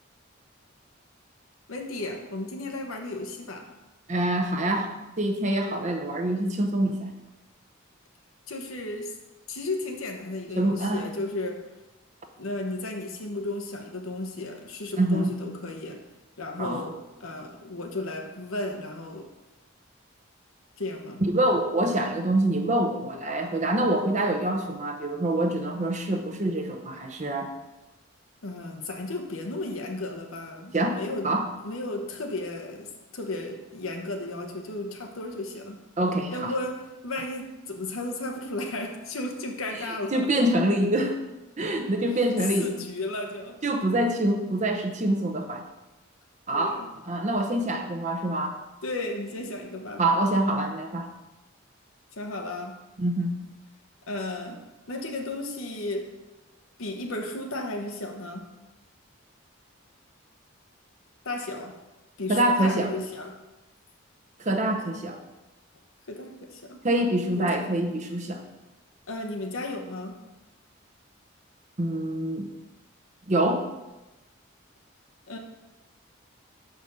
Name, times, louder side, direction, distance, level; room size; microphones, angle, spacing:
voice 1, 1.7-3.7 8.5-9.2 9.5-11.7 12.4-16.0 16.4-19.3 20.8-21.2 28.4-31.3 31.6-35.8 36.3-40.2 42.6-43.6 46.5-46.9 48.8-50.0 52.1-52.8 54.1-56.1 56.8-58.5 61.2-61.8 62.2-63.4 66.1-66.8 67.2-67.7 69.1-70.2 75.3-75.4, left 2 dB, 85° left, 1.0 m, -34 dB
voice 2, 4.1-7.1 10.6-11.1 15.0-15.4 16.6-16.9 21.2-27.5 30.7-31.0 31.2-31.4 36.0-36.5 39.7-41.2 41.6-42.8 43.6-45.6 46.5-46.8 47.0-48.6 50.0-51.1 53.0-53.4 62.3-62.9 64.4-65.2 66.8-68.4 71.8-72.5 73.3-73.6, right 1 dB, 35° right, 0.7 m, -25 dB
6.3 x 5.0 x 5.3 m
head